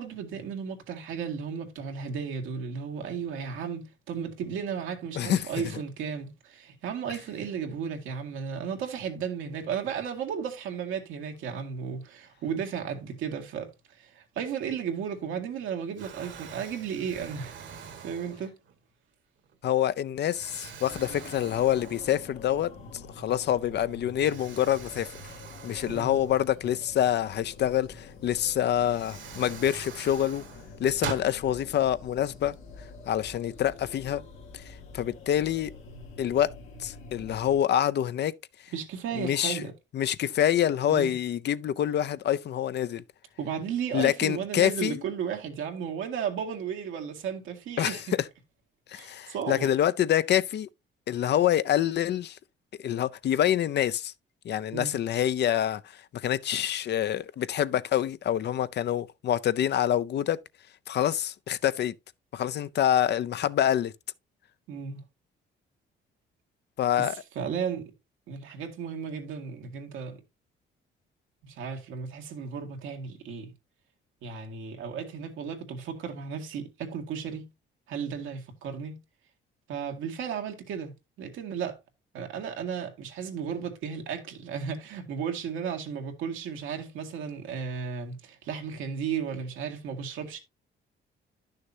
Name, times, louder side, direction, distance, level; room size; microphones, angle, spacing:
voice 1, 0.0-18.5 25.9-26.1 38.7-39.7 40.9-41.1 43.4-48.1 48.9-49.7 54.7-54.9 64.7-65.0 67.0-67.9 68.3-70.2 71.4-73.5 74.2-77.4 77.9-79.0 79.7-80.9 81.2-81.8 82.1-90.4, right 7 dB, 90° right, 1.9 m, -34 dB
voice 2, 5.2-5.5 19.6-22.7 23.2-25.1 25.6-30.4 30.8-32.5 33.1-34.2 34.5-35.7 36.2-36.5 36.8-38.3 39.1-39.7 39.9-43.0 43.9-45.0 47.8-48.0 48.9-50.7 51.1-52.4 52.8-54.1 54.4-55.8 56.1-60.4 60.9-61.9 62.3-63.9 66.8-67.2, left 11 dB, 60° left, 0.6 m, -26 dB
Explosion, 15.3-15.6 16.0-18.8 19.4-19.6 20.3-22.5 22.9-23.0 24.2-26.9 28.3-28.4 28.8-31.3, right 6 dB, 70° right, 1.7 m, -43 dB
sound 1, 20.9-37.6, left 4 dB, 90° left, 2.1 m, -47 dB
11.0 x 6.5 x 2.8 m
cardioid pair, 90°, 20 cm